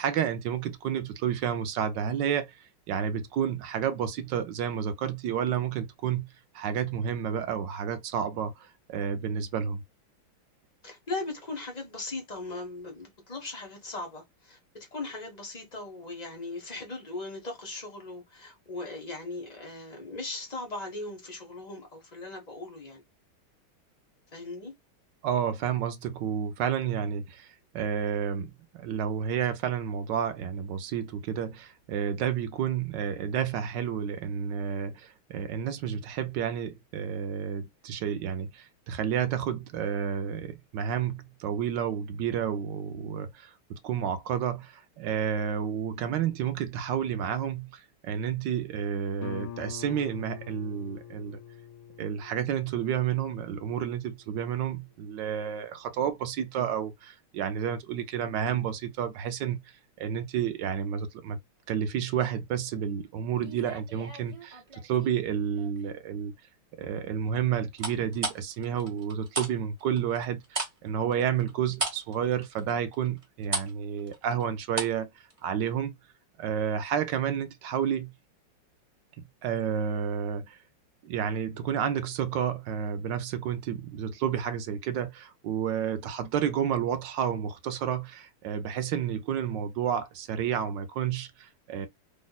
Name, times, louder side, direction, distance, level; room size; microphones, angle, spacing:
voice 1, 0.0-6.3 6.5-9.8 25.2-51.4 52.0-59.6 60.0-61.4 61.7-66.3 66.8-75.9 76.4-78.1 79.4-80.6 81.0-91.9, right 8 dB, 75° right, 1.0 m, -30 dB
voice 2, 10.8-23.0 24.3-24.7, left 2 dB, 55° left, 0.4 m, -38 dB
Guitar, 49.2-54.6, left 10 dB, 75° left, 1.2 m, -45 dB
sound 1, 63.4-65.1 65.6-66.0 67.8-69.5 69.8-75.0 75.3-75.4, right 2 dB, 50° right, 0.4 m, -35 dB
3.4 x 2.1 x 3.8 m
omnidirectional pair, 2.4 m